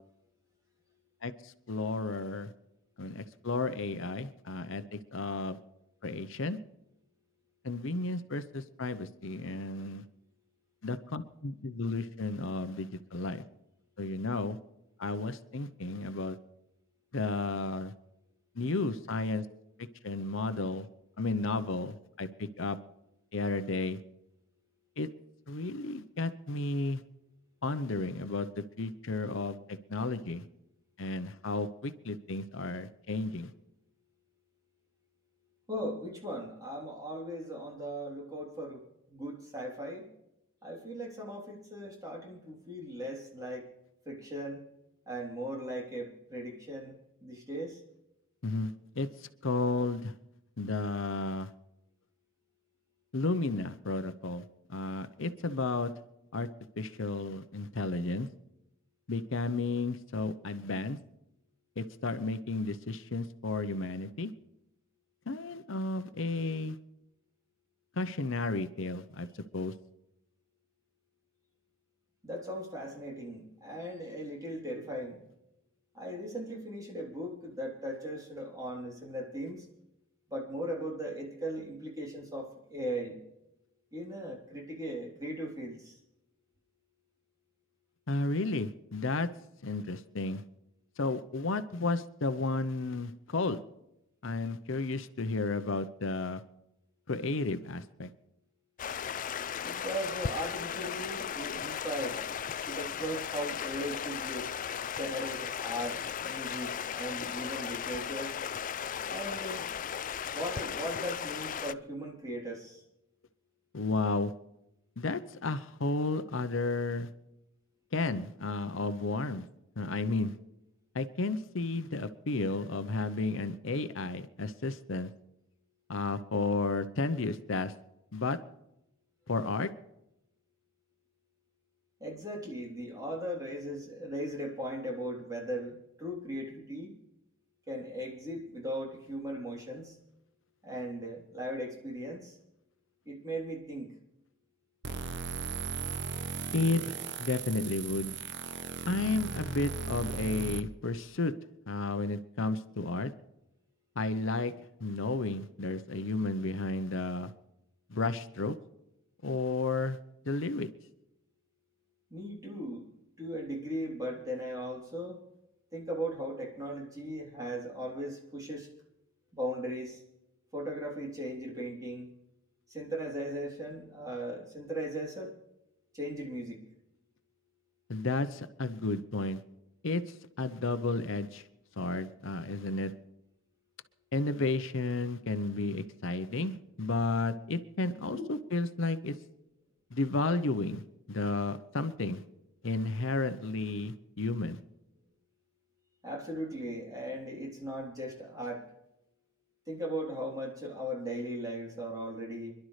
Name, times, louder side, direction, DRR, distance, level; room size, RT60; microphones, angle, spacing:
voice 1, 1.2-2.5 3.0-5.6 6.0-6.6 7.6-10.0 10.8-13.4 14.0-14.6 15.0-16.4 17.1-17.9 18.6-19.4 20.0-20.9 21.2-22.8 23.3-24.0 25.0-25.1 25.5-27.0 27.6-28.5 28.8-30.4 31.0-33.5 48.4-50.1 50.6-51.5 53.1-54.4 54.7-55.9 56.3-56.5 56.8-58.3 59.1-61.0 61.8-64.3 65.3-66.8 68.0-69.3 69.5-69.7 88.1-89.3 89.6-90.4 91.0-93.6 94.2-96.4 97.1-98.1 113.7-114.3 115.0-117.1 117.9-119.4 119.8-120.3 120.9-125.1 125.9-127.7 128.1-128.4 129.3-129.7 146.5-146.9 147.2-148.2 148.9-151.3 151.7-153.1 154.0-154.5 154.8-157.3 157.9-158.5 159.2-160.0 160.3-160.7 177.9-179.4 179.8-181.4 181.8-182.9 184.1-189.1 189.9-190.8 191.1-192.2 192.6-194.6, left 3 dB, 70° left, 11 dB, 0.8 m, -32 dB
voice 2, 35.7-38.8 39.1-40.1 40.6-43.7 44.0-44.6 45.1-46.9 47.2-47.8 72.2-75.2 75.9-79.6 80.3-83.2 83.9-86.0 99.6-102.3 102.6-104.5 104.9-108.3 109.0-109.7 110.3-112.8 132.0-136.9 137.7-139.9 140.6-142.4 143.0-143.9 162.1-162.9 163.2-165.2 165.7-168.7 169.3-170.0 170.5-172.1 172.7-175.3 175.9-176.6 188.1-188.3 196.0-198.7 199.7-202.5, equal, 15° right, -1 dB, 3.3 m, -38 dB
Stream, 98.8-111.7, left 8 dB, 40° left, 0.4 m, -36 dB
sound 1, 144.8-150.6, right 5 dB, 55° right, 0.8 m, -37 dB
26.5 x 11.5 x 3.3 m, 0.86 s
head